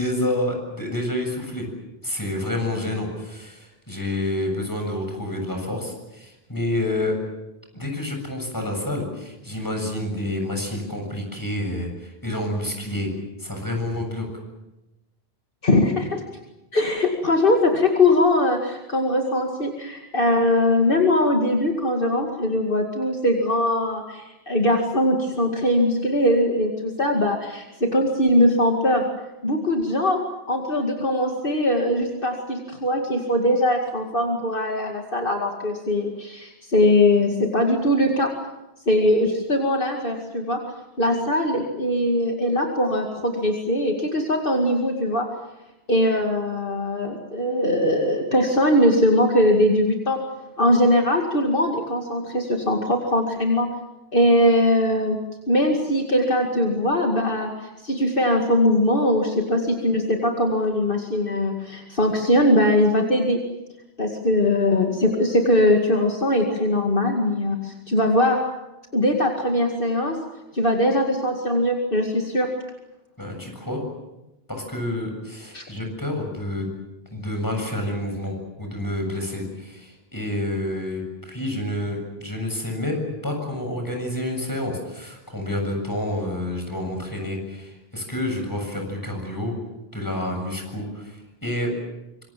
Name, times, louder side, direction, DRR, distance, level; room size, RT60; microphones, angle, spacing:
voice 1, 0.0-1.6 2.0-7.1 7.7-13.1 13.4-14.3 73.2-73.8 74.5-76.8 77.1-89.6 89.9-91.7, left 1 dB, 20° left, 3 dB, 7.5 m, -28 dB
voice 2, 15.6-16.2 16.7-29.1 29.4-38.3 38.9-40.6 41.0-45.3 45.9-50.2 50.6-53.8 54.1-63.4 64.0-68.4 68.9-70.2 70.5-72.5 75.5-75.6, left 1 dB, 55° left, 2 dB, 2.5 m, -21 dB
26.0 x 24.5 x 7.6 m, 0.96 s
omnidirectional pair, 1.1 m